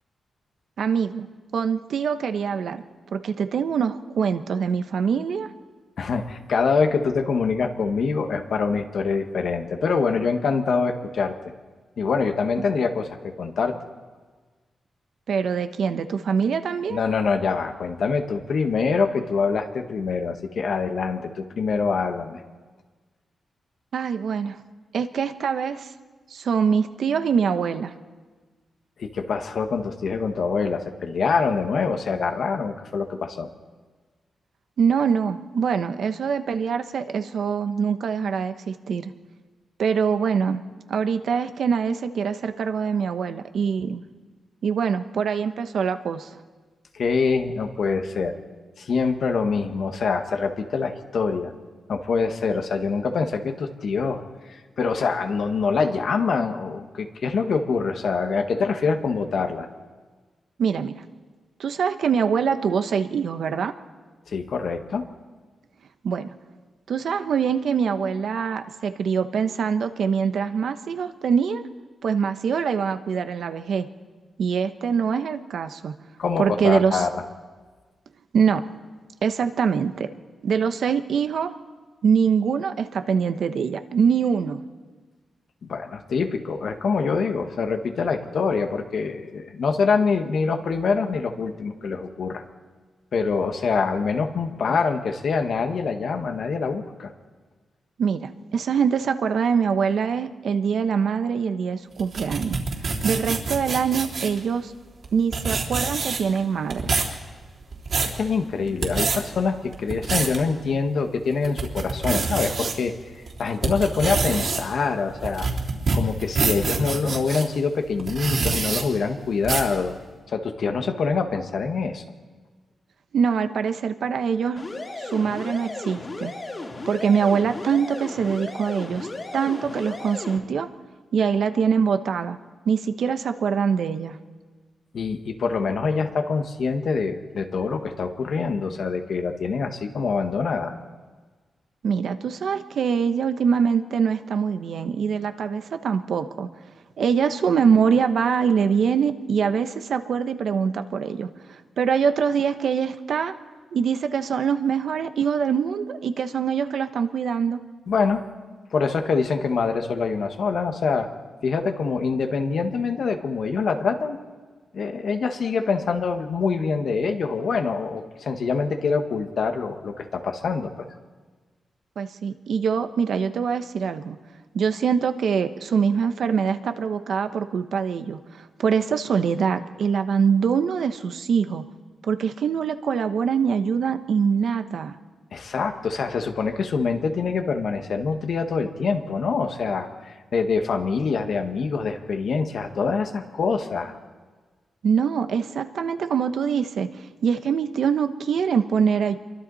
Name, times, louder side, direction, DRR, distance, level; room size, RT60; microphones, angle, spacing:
voice 1, 0.8-1.3 1.5-2.8 3.1-5.5 15.3-17.0 23.9-24.6 24.9-25.9 26.3-27.9 34.8-39.1 39.8-40.6 40.9-44.0 44.6-46.3 60.6-60.9 61.6-63.7 66.0-66.3 66.9-71.6 72.0-73.9 74.4-75.9 76.4-77.0 78.3-78.6 79.2-80.1 80.4-81.5 82.0-84.6 98.0-102.6 103.0-104.7 105.1-107.0 123.1-124.6 125.0-126.3 126.9-129.1 129.3-130.7 131.1-132.4 132.6-134.2 141.8-146.5 147.0-153.4 153.7-157.6 172.0-174.2 174.5-181.6 182.1-184.9 194.8-196.9 197.2-199.2, right 6 dB, 75° right, 8 dB, 1.1 m, -24 dB
voice 2, 6.0-11.3 12.0-13.8 16.9-22.4 29.0-33.5 46.9-48.4 48.8-51.5 51.9-54.2 54.5-59.7 64.3-65.1 76.2-77.1 85.6-92.4 93.1-97.1 108.0-112.9 113.4-115.5 115.9-120.0 120.3-122.0 134.9-140.7 157.9-158.2 158.7-161.1 161.4-164.2 164.7-170.9 185.3-193.9, left 5 dB, 70° left, 5 dB, 1.8 m, -25 dB
sound 1, 102.0-104.4 105.0-105.1 105.3-106.4 106.7-107.1 107.6-108.2 108.7-109.2 109.7-110.4 110.9-111.0 111.4-112.7 113.3-117.4 118.0-118.8 119.4-119.7, right 4 dB, 60° right, 3.6 m, -25 dB
sound 2, 124.6-130.4, left 2 dB, 35° left, 3.7 m, -35 dB
27.5 x 23.5 x 4.2 m, 1.4 s
wide cardioid pair, 110°, 0 cm